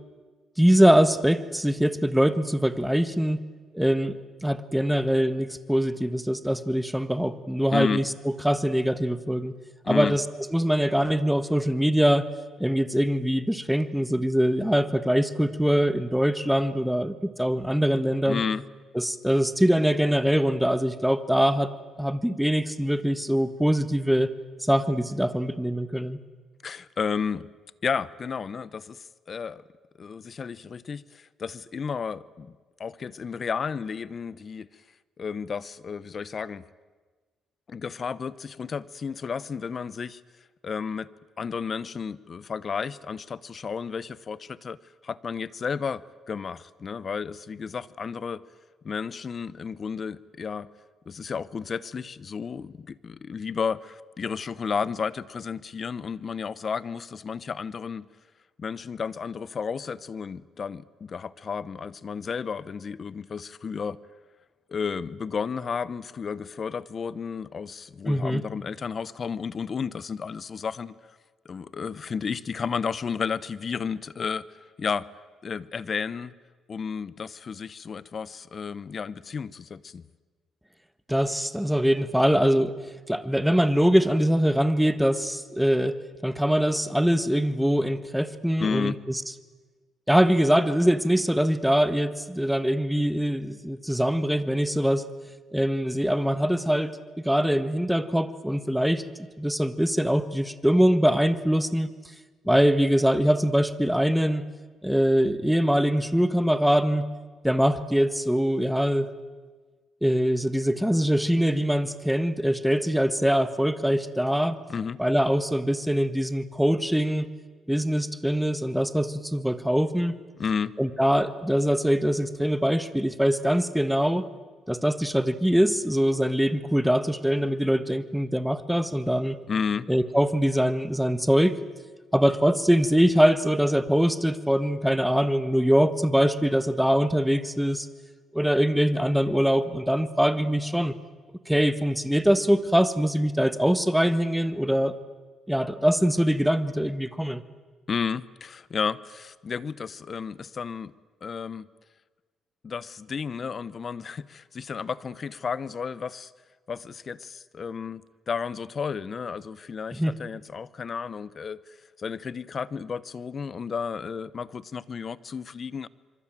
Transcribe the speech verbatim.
dieser Aspekt, sich jetzt mit Leuten zu vergleichen, ähm, hat generell nichts Positives. Das das würde ich schon behaupten, nur halt Mhm. nicht so krasse negative Folgen. Aber Mhm. das das muss man ja gar nicht nur auf Social Media, ähm, jetzt irgendwie beschränken, so diese, ja, Vergleichskultur in Deutschland oder gibt's auch in anderen Ländern. Mhm. Das das zieht einen ja generell runter. Also, ich glaube, da hat haben die wenigsten wirklich so positive Sachen, die sie davon mitnehmen können. Ähm, ja, genau, ne? Das ist, äh, äh, sicherlich richtig, dass es immer auch jetzt im realen Leben die ähm, das, äh, wie soll ich sagen, Gefahr birgt, sich runterziehen zu lassen, wenn man sich, ähm, mit anderen Menschen, äh, vergleicht, anstatt zu schauen, welche Fortschritte hat man jetzt selber gemacht, ne? Weil es, wie gesagt, andere Menschen im Grunde ja, das ist ja auch grundsätzlich so, g lieber ihre Schokoladenseite präsentieren und man ja auch sagen muss, dass manche anderen Menschen ganz andere Voraussetzungen dann gehabt haben als man selber, wenn sie irgendwas früher, äh, begonnen haben, früher gefördert wurden, aus Mhm. wohlhabenderem Elternhaus kommen und, und, und. Das sind alles so Sachen, äh, finde ich, die kann man da schon relativierend, äh, ja, äh, erwähnen, um das für sich so etwas, ähm, ja, in Beziehung zu setzen. Das das auf jeden Fall. Also, klar, we wenn man logisch an die Sache rangeht, das äh, dann kann man das alles irgendwo entkräften und Mhm. es ja, wie gesagt, es ist jetzt nicht so, dass ich da jetzt dann irgendwie, äh, zusammenbreche, wenn ich so was, ähm, sehe, aber man hat es halt grade im Hinterkopf und vielleicht tut das so 'n bisschen auch die Stimmung beeinflussen, weil, wie gesagt, ich habe zum Beispiel einen, äh, ehemaligen Schulkameraden, der macht jetzt so, ja, äh, so diese klassische Schiene, wie man's kennt. Er stellt sich als sehr erfolgreich dar, Mhm. weil er auch so 'n bisschen in diesem Coaching-Business drin ist und das was so zu verkaufen. Mhm. Und da das ist halt so das extreme Beispiel. Ich weiß ganz genau, dass das die Strategie ist, so sein Leben cool darzustellen, damit die Leute denken, der macht das und dann, Mhm. äh, kaufen die sein sein Zeug. Aber trotzdem sehe ich halt so, dass er postet von, keine Ahnung, New York zum Beispiel, dass er da unterwegs ist oder irgendwelchen anderen Urlauben. Und dann frage ich mich schon: „Okay, funktioniert das so krass? Muss ich mich da jetzt auch so reinhängen?“ Oder ja, d das sind so die Gedanken, die da irgendwie kommen. Mhm. Ja. Ja gut, das, ähm, ist dann, ähm, das Ding, ne? Und wenn man sich dann aber konkret fragen soll, was was ist jetzt, ähm, daran so toll, ne? Also, vielleicht hat er jetzt auch, keine Ahnung, äh, seine Kreditkarten überzogen, um da, äh, mal kurz nach New York zu fliegen.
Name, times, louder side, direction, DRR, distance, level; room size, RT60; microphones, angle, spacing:
voice 1, 0.6-3.4 3.7-4.1 4.4-8.1 8.4-9.5 9.9-10.2 10.5-12.3 12.6-18.4 18.9-21.7 22.0-24.3 24.6-26.2 68.0-68.4 81.1-82.7 83.1-86.0 86.2-89.2 90.1-95.0 95.5-99.0 99.4-101.9 102.4-104.4 104.8-107.0 107.4-109.1 110.0-114.6 115.0-117.3 117.7-120.1 120.8-124.2 124.7-129.4 129.9-131.5 132.1-137.9 138.3-140.9 141.5-145.0 145.5-147.4 159.9-160.1, equal, ahead, 12 dB, 1.6 m, -23 dB
voice 2, 7.7-8.0 9.9-10.2 18.2-18.6 26.6-27.5 27.8-29.6 30.0-32.5 32.8-34.7 35.2-36.6 37.7-40.2 40.6-41.1 41.4-44.8 45.0-48.4 48.8-50.7 51.1-58.1 58.6-64.0 64.7-71.0 71.4-74.5 74.8-75.1 75.4-76.3 76.7-80.0 88.6-89.0 114.7-115.0 120.4-120.7 129.5-129.9 147.9-150.9 151.2-151.7 152.6-156.3 156.7-161.6 162.0-165.9, left 6 dB, 45° left, 18 dB, 0.9 m, -32 dB
25.5 x 24.0 x 9.1 m, 1.4 s
cardioid pair, 90°, 0 cm